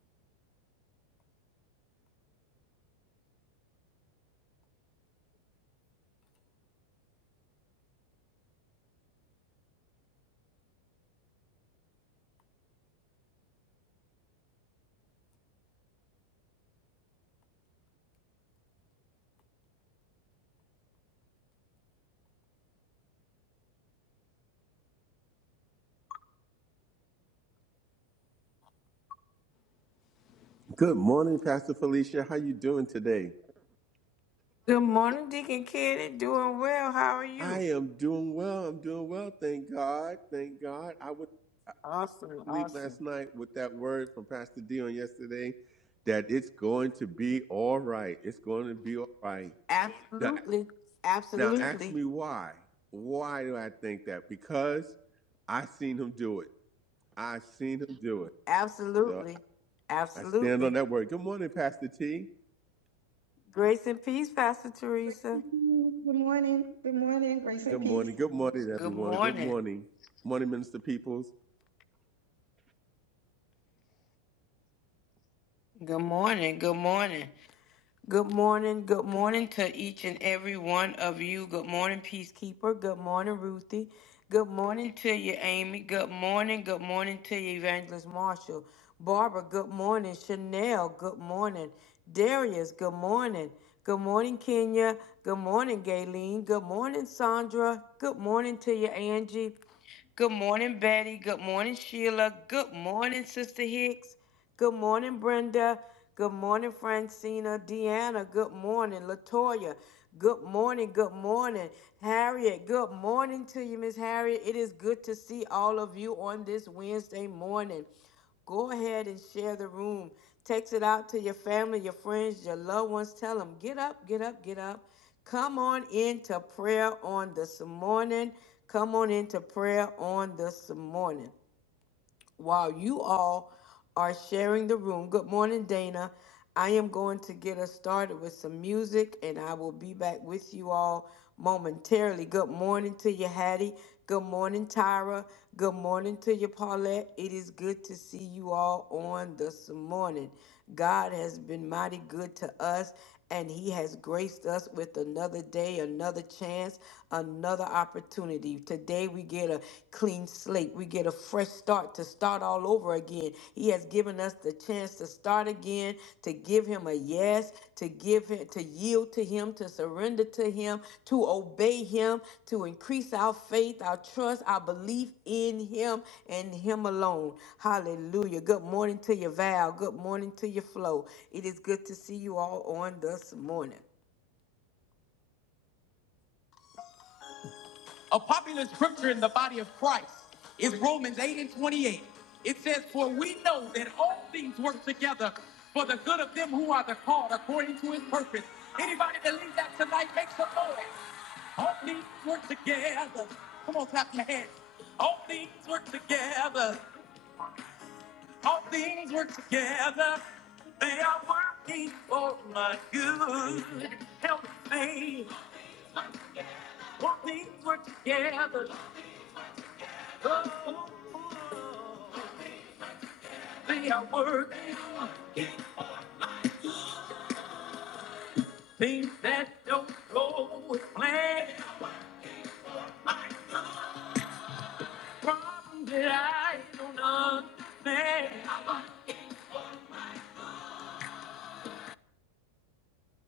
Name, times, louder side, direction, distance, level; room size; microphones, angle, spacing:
voice 1, 30.8-33.3 37.4-41.3 42.5-45.5 46.1-49.5 50.2-50.3 51.4-52.6 52.9-54.8 55.5-56.5 57.2-58.3 59.1-59.2 60.2-62.3 67.7-69.8 70.2-71.2, right 4 dB, 15° right, 0.6 m, -33 dB
voice 2, 34.7-37.6 41.8-43.0 49.7-50.7 51.0-52.0 58.5-59.4 59.9-60.7 63.5-65.4 68.7-69.5 75.8-77.5 78.1-88.7 89.0-91.7 92.1-93.5 93.9-99.5 99.8-104.0 104.6-105.8 106.2-117.9 118.5-120.1 120.5-124.8 125.3-128.4 128.7-131.3 132.4-141.0 141.4-183.8 186.8-242.0, left 11 dB, 35° left, 0.6 m, -32 dB
voice 3, 65.1-68.1, right 8 dB, 70° right, 1.5 m, -29 dB
15.5 x 12.5 x 6.6 m
figure-of-eight pair, 90°, 0 cm